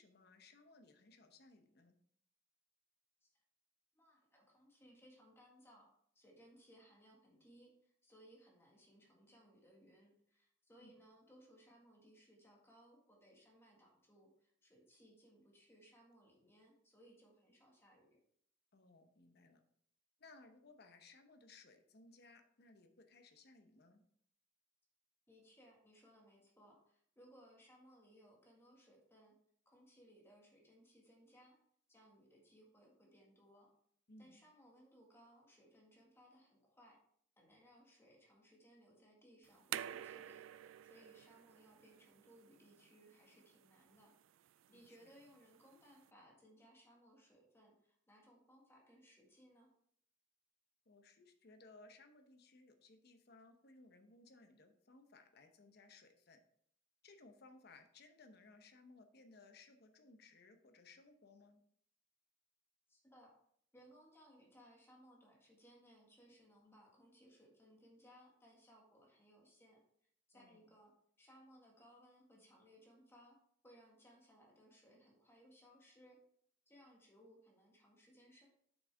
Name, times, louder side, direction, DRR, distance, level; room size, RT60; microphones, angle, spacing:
voice 1, 0.0-2.0 10.8-11.0 18.7-19.6 20.2-24.0 34.1-34.4 44.7-45.1 50.9-56.4 57.0-61.6 70.3-70.6, left 3 dB, 55° left, 6 dB, 0.9 m, -62 dB
voice 2, 4.0-5.9 6.2-18.1 25.3-29.3 29.7-31.6 31.9-33.7 34.2-37.0 37.4-44.1 44.7-49.7 62.9-63.3 63.7-69.8 70.3-70.9 71.2-73.4 73.6-76.2 76.7-78.5, equal, 15° left, -1 dB, 1.8 m, -65 dB
sound 1, 39.4-46.1, right 11 dB, 85° right, 0.3 m, -51 dB
7.4 x 6.3 x 3.4 m, 0.66 s
head